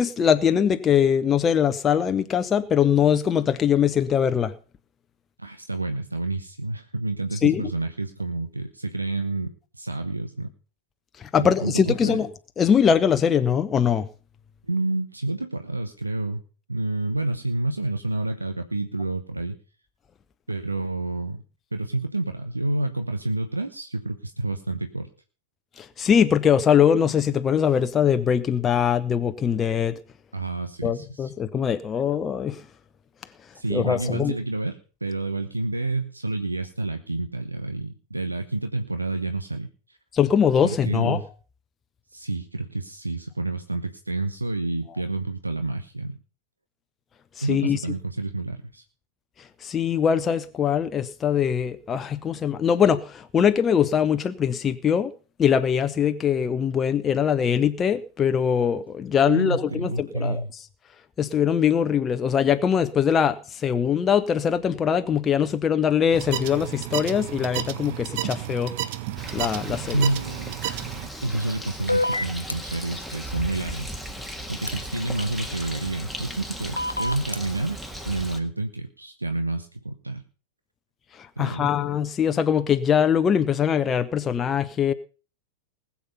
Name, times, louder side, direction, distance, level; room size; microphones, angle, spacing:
voice 1, 0.0-4.5 7.4-7.6 11.2-12.3 12.6-14.1 25.8-30.0 30.8-32.6 33.7-34.3 40.1-41.2 47.5-47.8 49.6-55.1 55.4-60.4 61.2-68.7 69.3-70.0 81.4-84.9, left 8 dB, 25° left, 0.7 m, -22 dB
voice 2, 5.4-10.5 11.4-12.2 14.7-16.4 16.7-19.6 20.5-21.4 21.7-25.1 30.3-31.3 33.5-40.0 40.6-41.2 42.1-46.2 47.4-48.8 59.2-60.5 69.9-70.5 71.2-77.8 78.0-80.2 81.4-81.8, right 2 dB, 85° right, 0.9 m, -29 dB
sound 1, 66.1-71.1, right 13 dB, 50° right, 0.9 m, -32 dB
Bird, 69.2-78.4, right 1 dB, 5° right, 1.8 m, -37 dB
sound 2, 71.9-72.5 74.7-74.8 76.8-77.4, left 2 dB, 85° left, 0.7 m, -25 dB
19.5 x 7.3 x 5.5 m
figure-of-eight pair, 90°, 0 cm